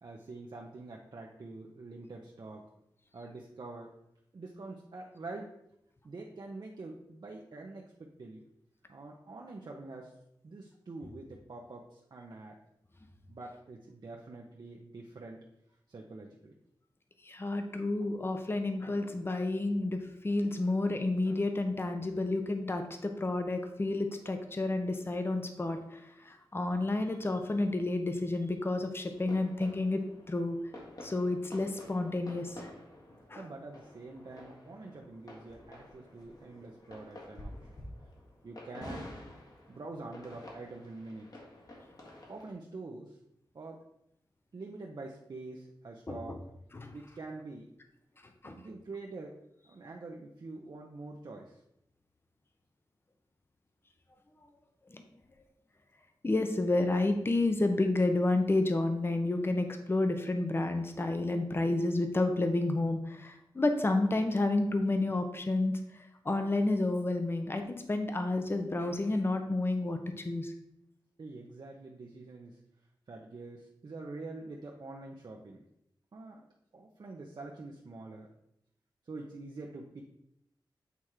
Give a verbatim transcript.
uh, seeing something attractive, limited stock, or discover discounts, uh, well, they can make you buy unexpectedly. On online shopping has this too with the pop-ups and ad, but it's definitely different psychologically. Yeah, true. Offline impulse buying dif- feels more immediate and tangible. You can touch the product, feel its texture, and decide on spot. Online, it's often a delayed decision because of shipping and thinking it through, so it's less spontaneous. Uh, but at the same time, online shopping gives you access to endless products and options. You can browse hundreds of items in minutes. Offline stores are limited by space or stock, which can be it can create a, an anger if you want more choice. Yes, variety is a big advantage online. You can explore different brands, style, and prices without leaving home. But sometimes having too many options online is overwhelming. I can spend hours just browsing and not knowing what to choose. The exactly decisions fatigue is a real with the online shopping. Uh, Offline the selection is smaller, so it's easier to pick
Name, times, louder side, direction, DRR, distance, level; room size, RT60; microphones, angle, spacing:
voice 1, 0.0-2.7 3.1-3.9 4.3-5.5 6.0-8.4 8.9-10.1 10.4-12.6 13.3-15.4 15.9-16.5 33.4-37.7 38.4-39.1 39.7-41.3 42.3-43.2 43.5-43.8 44.5-46.5 46.9-47.7 48.4-49.4 49.6-51.6 71.2-72.6 73.1-75.6 76.1-76.5 76.7-78.3 79.0-80.0, right 3 dB, 60° right, -1 dB, 0.7 m, -45 dB
voice 2, 17.2-30.0 30.3-30.6 31.0-32.7 33.3-33.5 46.1-46.4 46.7-46.9 48.4-48.5 54.9-55.0 56.2-65.7 66.2-70.5, left 2 dB, 30° left, 6 dB, 0.6 m, -30 dB
sound 1, 29.1-42.5, left 1 dB, 50° left, 1.6 m, -50 dB
8.2 x 3.0 x 4.8 m, 0.80 s
wide cardioid pair, 100°, 8 cm